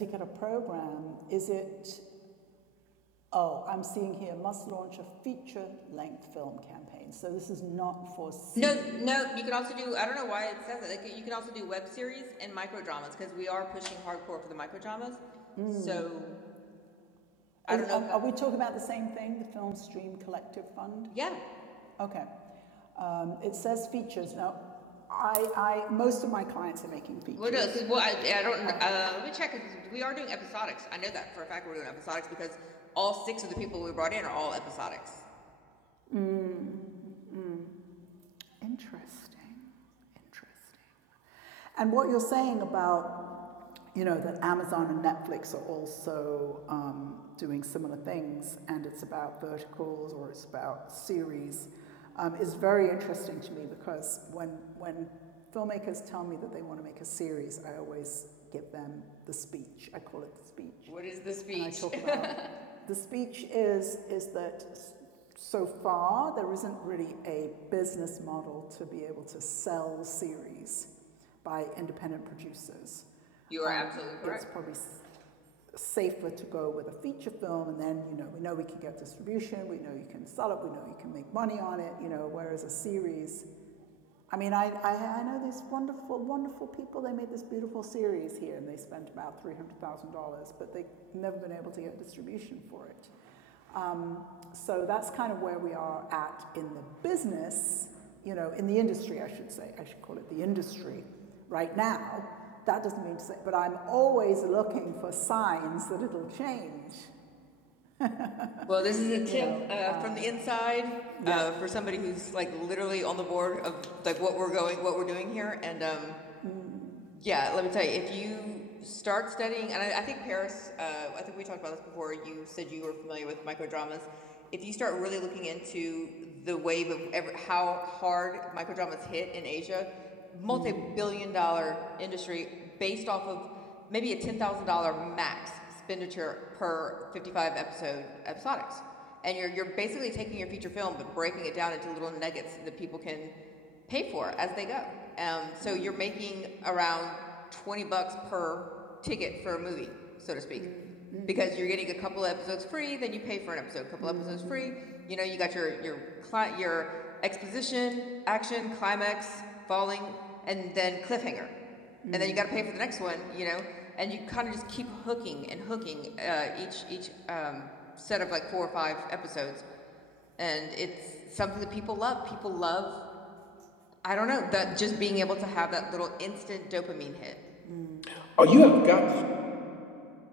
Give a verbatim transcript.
particular program? Is it, oh, I'm seeing here, must launch a feature-length film campaign. So this is not for... No, no, you can also do, I don't know why it says it, like, you can also do web series and microdramas, because we are pushing hardcore for the microdramas. Mm. So, I don't is, know. Are, are we talking about the same thing, the Film Stream Collective Fund? Yeah. Okay. Um, it says features. Now, I, I, most of my clients are making features. Well, no, well I, I don't, uh, let me check. We are doing episodics. I know that for a fact we're doing episodics because all six of the people we brought in are all episodics. Mm, mm. Interesting. Interesting. And what you're saying about, you know, that Amazon and Netflix are also um, doing similar things, and it's about verticals or it's about series, Um, is very interesting to me, because when when filmmakers tell me that they want to make a series, I always give them the speech. I call it the speech. What is the speech? And I talk about the speech is is that so far there isn't really a business model to be able to sell series by independent producers. You are um, absolutely correct. It's probably safer to go with a feature film, and then, you know, we know we can get distribution, we know you can sell it, we know you can make money on it, you know, whereas a series, I mean, I, I, I know these wonderful, wonderful people, they made this beautiful series here, and they spent about three hundred thousand dollars, but they've never been able to get distribution for it. Um, so that's kind of where we are at in the business, you know, in the industry, I should say, I should call it the industry right now. That doesn't mean to say, but I'm always looking for signs that it'll change. Well, this is a tip you know, uh, uh, from the inside yeah. uh, for somebody who's like literally on the board of like what we're going, what we're doing here. And um, mm. yeah, let me tell you, if you start studying, and I, I think Paris, uh, I think we talked about this before. You said you were familiar with microdramas. If you start really looking into the wave of ever, how hard microdramas hit in Asia. Multi-billion dollar industry based off of maybe a ten thousand dollars max expenditure per fifty-five episode episodics. And you're you're basically taking your feature film but breaking it down into little nuggets that people can pay for as they go. Um, so you're making around twenty bucks per ticket for a movie, so to speak. Because you're getting a couple of episodes free, then you pay for an episode, a couple of episodes free. You know, you got your your your exposition, action, climax, falling, and then cliffhanger, and then you got to pay for the next one, you know, and you kind of just keep hooking and hooking uh, each each um, set of like four or five episodes, and it's something that people love. People love, I don't know, that just being able to have that little instant dopamine hit. Oh, you have got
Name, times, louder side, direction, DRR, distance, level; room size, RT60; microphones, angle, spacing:
voice 1, 0.0-2.0 3.3-4.9 5.3-8.3 15.6-16.0 17.7-21.1 22.0-22.3 23.0-24.5 25.1-27.7 28.7-28.8 36.1-36.8 37.3-37.7 38.6-39.0 39.4-39.7 41.4-43.0 44.0-50.8 51.0-51.5 52.2-55.1 55.5-58.1 58.5-59.0 59.5-60.3 60.6-60.7 61.5-62.3 62.9-64.5 65.4-70.7 71.5-72.9 73.7-73.9 74.2-74.7 76.0-78.9 79.2-83.3 84.3-86.5 86.8-90.5 90.7-90.8 91.1-92.9 93.7-94.2 94.7-97.5 98.2-99.3 99.6-101.0 101.5-102.2 102.7-107.1 108.0-108.7 109.3-109.6 109.9-110.2 111.2-111.4 116.4-117.0 130.5-130.8 145.6-145.9 150.6-151.3 154.0-154.7 162.0-162.3 177.6-178.1, right 10 dB, 50° right, 9 dB, 0.4 m, -34 dB
voice 2, 8.6-15.2 15.7-16.3 17.7-18.2 21.1-21.4 27.4-32.6 32.9-35.0 36.7-36.9 60.9-62.5 73.5-74.5 108.7-111.0 111.3-116.2 117.1-124.1 124.5-130.0 130.3-133.5 133.9-135.5 135.9-138.8 139.2-143.3 143.9-147.2 147.5-148.7 149.0-149.9 150.2-150.7 151.3-159.4 159.7-160.2 160.4-161.5 162.1-163.7 164.0-167.7 168.0-169.6 170.4-173.0 174.0-177.4, left 2 dB, 10° left, 8 dB, 0.6 m, -34 dB
voice 3, 178.1-179.2, left 2 dB, 35° left, 6 dB, 1.0 m, -20 dB
9.8 x 6.1 x 7.8 m, 2.6 s
supercardioid pair, 130°, 6 cm